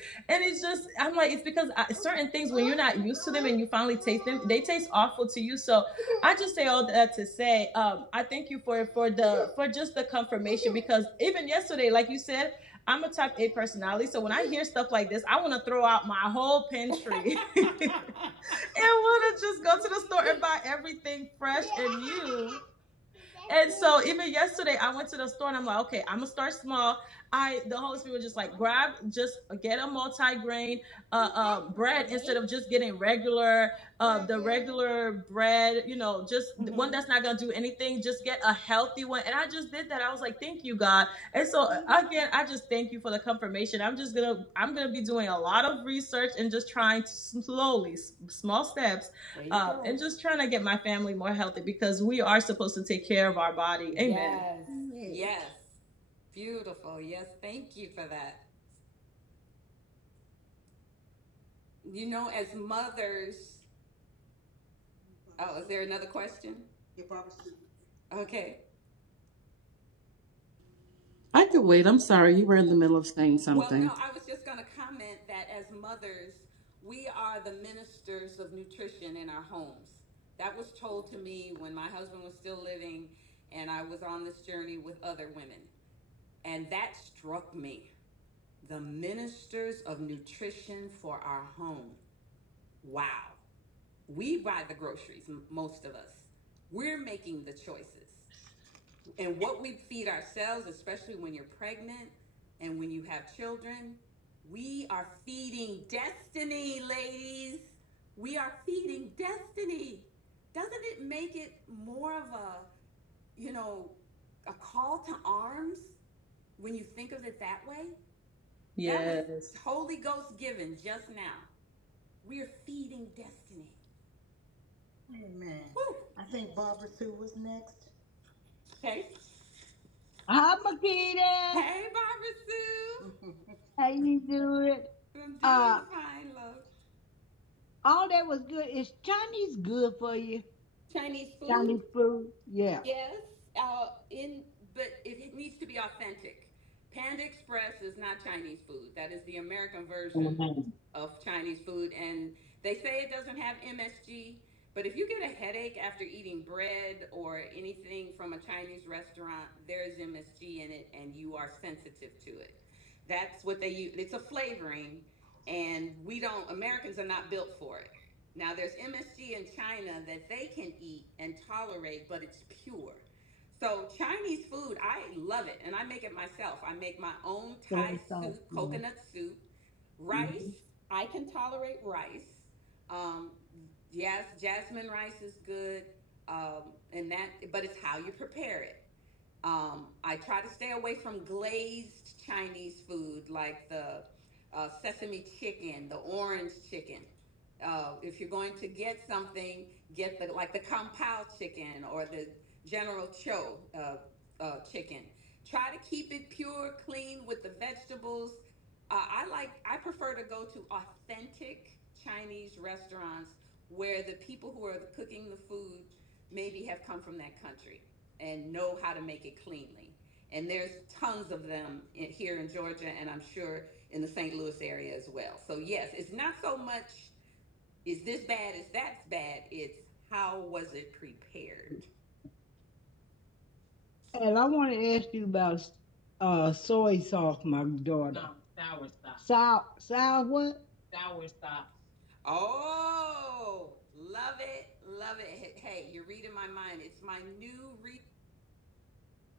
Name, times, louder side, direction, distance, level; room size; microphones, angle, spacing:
voice 1, 0.0-17.9 18.4-22.6 23.1-36.5 36.7-54.4 54.7-55.2 118.8-119.4, equal, 5° right, 1.5 m, -29 dB
voice 2, 16.9-18.9 36.6-37.0 49.3-50.0 53.9-54.7 55.1-55.5 56.3-58.4 61.8-63.4 65.4-66.7 68.1-68.6 73.5-76.4 76.8-79.8 80.4-85.7 86.4-87.9 88.6-92.0 92.8-93.3 94.1-96.2 96.7-97.9 99.2-102.1 102.6-104.0 104.4-107.6 108.2-110.0 110.5-112.7 113.4-113.9 114.5-115.8 116.6-117.9 118.8-119.2 119.5-121.5 122.2-123.7 125.7-126.0 128.7-129.7 130.1-130.2 131.5-133.1 135.1-136.6 140.9-141.7 142.8-143.3 143.5-146.3 146.9-150.4 150.9-154.4 154.7-165.0 165.5-167.9 168.3-173.0 173.6-179.4 180.0-180.6 180.9-182.2 182.9-185.8 186.3-188.7 189.4-194.0 194.5-197.1 197.6-202.4 202.6-204.0 204.4-205.1 205.4-208.3 208.9-213.3 213.7-215.9 216.3-217.8 218.2-219.9 220.3-227.1 227.9-229.7 230.1-231.7 242.2-248.0, right 3 dB, 30° right, 3.2 m, -39 dB
voice 3, 65.0-65.7 67.0-67.5 80.9-81.1 98.3-99.1 125.1-125.8 126.2-127.9 133.0-133.6 165.2-165.4 167.9-168.1, right 1 dB, 60° right, 3.5 m, -43 dB
voice 4, 71.3-73.9, right 3 dB, 85° right, 0.8 m, -21 dB
voice 5, 130.3-131.6 133.8-134.8 135.4-135.8 137.8-140.4 141.5-142.8 150.1-150.7 177.7-178.8 180.1-180.5 231.7-231.8 234.1-235.7 236.2-240.5 240.9-241.7, left 3 dB, 25° left, 0.7 m, -29 dB
25.5 x 13.0 x 3.4 m
head